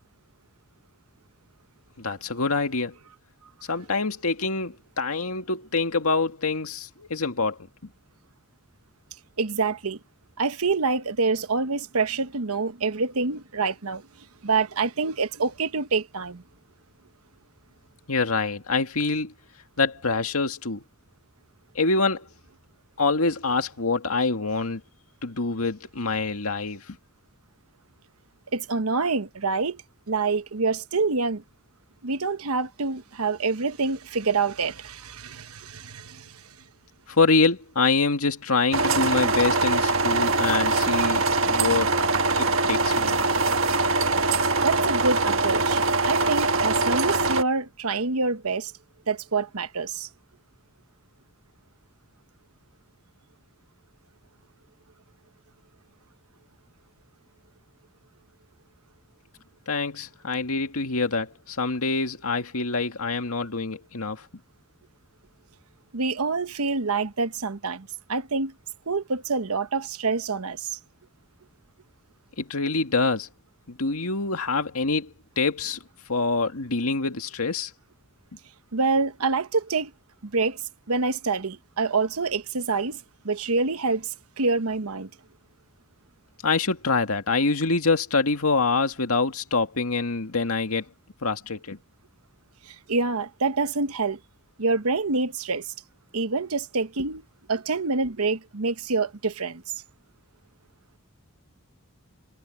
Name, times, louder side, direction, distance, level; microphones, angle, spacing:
voice 1, 2.0-3.0 3.7-7.6 18.1-19.3 19.8-20.8 21.8-22.3 23.0-24.8 25.2-27.0 37.1-42.0 42.3-43.2 59.7-64.3 72.4-73.3 73.7-75.8 76.1-77.7 86.4-90.9 91.2-91.8, left 3 dB, 80° left, 2.1 m, -25 dB
voice 2, 9.4-10.0 10.4-14.1 14.4-16.4 28.5-29.8 30.1-31.4 32.0-36.4 44.6-48.7 49.1-50.1 65.9-68.5 68.9-70.8 78.7-79.9 80.2-83.0 83.2-85.1 92.6-94.2 94.6-95.7 96.1-97.2 97.5-99.8, right 4 dB, 85° right, 1.1 m, -26 dB
sound 1, 38.7-47.4, right 3 dB, 60° right, 1.5 m, -23 dB
head